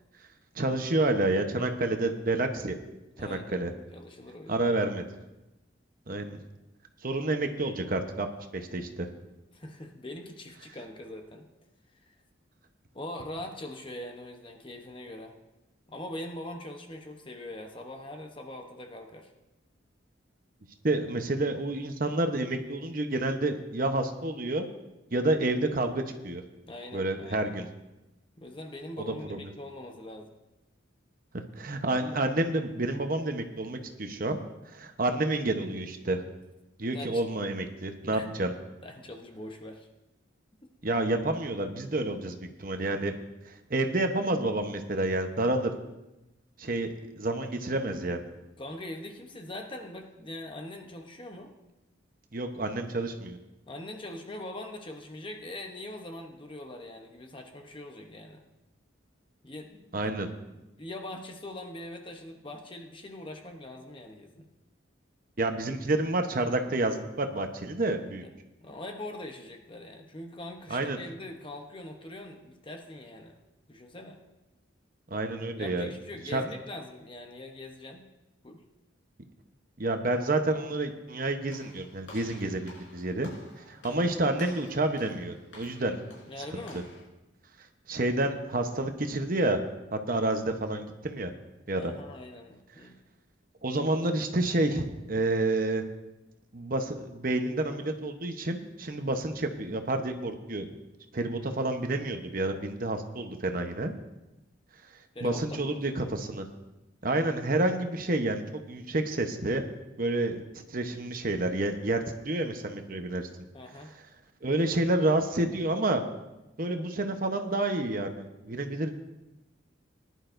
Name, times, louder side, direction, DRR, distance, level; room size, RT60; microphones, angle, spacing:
voice 1, 0.5-2.8 3.2-3.7 4.5-5.1 6.1-6.4 7.0-8.3 8.5-9.1 20.8-24.7 25.1-26.4 26.9-27.7 29.0-29.4 31.6-34.4 34.7-36.2 36.8-38.5 40.8-43.1 43.5-45.7 46.6-48.2 52.3-53.4 59.9-60.3 65.4-68.2 70.7-71.0 75.1-75.9 76.3-76.5 79.8-83.3 83.7-86.0 86.5-86.6 87.9-89.6 89.9-91.3 91.7-91.9 93.6-95.8 96.5-100.7 101.1-103.9 105.2-106.5 107.0-109.6 110.0-113.3 114.4-116.0 116.6-118.9, right 2 dB, 45° right, 6 dB, 0.9 m, -29 dB
voice 2, 3.2-3.6 3.9-4.5 9.5-11.5 11.9-12.1 12.9-15.4 15.9-19.3 26.7-27.5 28.4-30.3 36.9-37.2 38.1-38.4 38.8-39.9 40.6-40.7 48.6-51.5 53.7-58.4 59.4-60.0 60.5-64.5 68.2-68.3 68.6-73.4 73.7-74.2 75.6-78.1 78.4-78.6 86.3-86.8 91.8-93.0 105.1-105.9 113.5-113.9, left 1 dB, 25° left, 3 dB, 0.9 m, -42 dB
Walk footsteps / Slam, 81.5-87.1, left 2 dB, 70° left, 4.0 m, -51 dB
19.0 x 11.0 x 2.6 m, 1.0 s
head